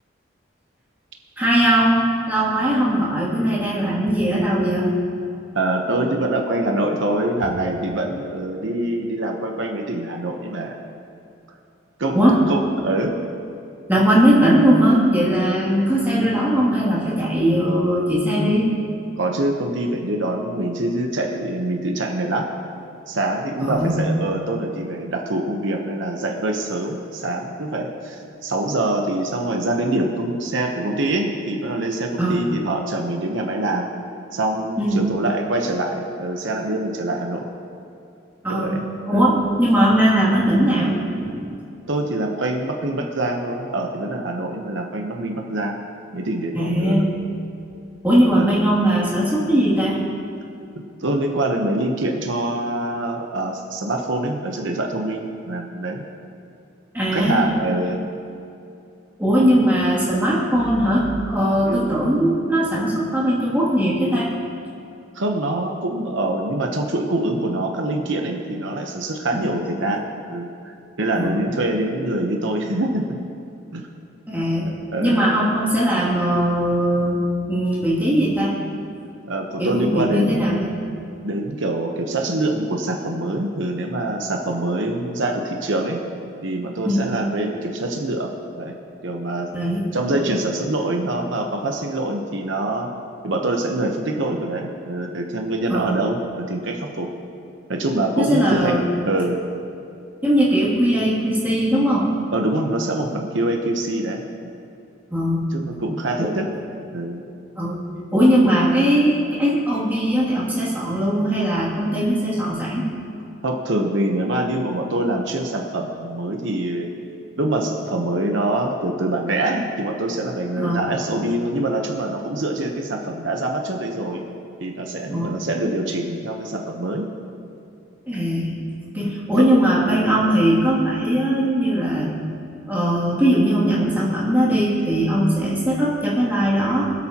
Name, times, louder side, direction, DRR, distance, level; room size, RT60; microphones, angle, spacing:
voice 1, 1.4-4.9 12.1-12.4 13.9-18.7 23.6-24.0 32.2-32.4 34.8-35.1 38.4-41.5 46.5-47.1 48.0-50.0 56.9-57.6 59.2-64.3 69.3-69.5 71.1-71.5 74.3-74.7 75.0-78.6 79.6-80.7 86.9-87.1 89.5-89.9 95.7-95.9 98.2-98.8 100.2-102.1 105.1-105.4 106.2-106.3 107.6-107.8 108.1-112.9 120.6-120.9 125.1-125.4 128.1-128.6 128.9-132.1 132.6-136.8, equal, 10° right, -7 dB, 2.5 m, -19 dB
voice 2, 5.5-10.8 12.0-12.2 12.5-13.2 19.2-22.5 23.1-33.9 34.3-37.5 38.5-38.8 39.1-39.2 41.9-45.8 46.1-47.0 48.4-48.5 51.0-56.0 57.1-58.0 61.7-61.8 65.1-70.0 70.3-73.2 73.7-73.9 74.9-75.3 79.3-80.5 81.2-86.0 86.4-88.8 89.0-89.5 89.9-92.9 93.2-97.1 97.7-98.8 99.1-99.4 102.3-104.5 105.5-106.5 106.9-107.2 113.4-116.9 117.4-124.2 124.6-127.1 129.0-129.5, right 1 dB, 65° right, 2 dB, 1.0 m, -24 dB
25.5 x 8.6 x 2.9 m, 2.6 s
head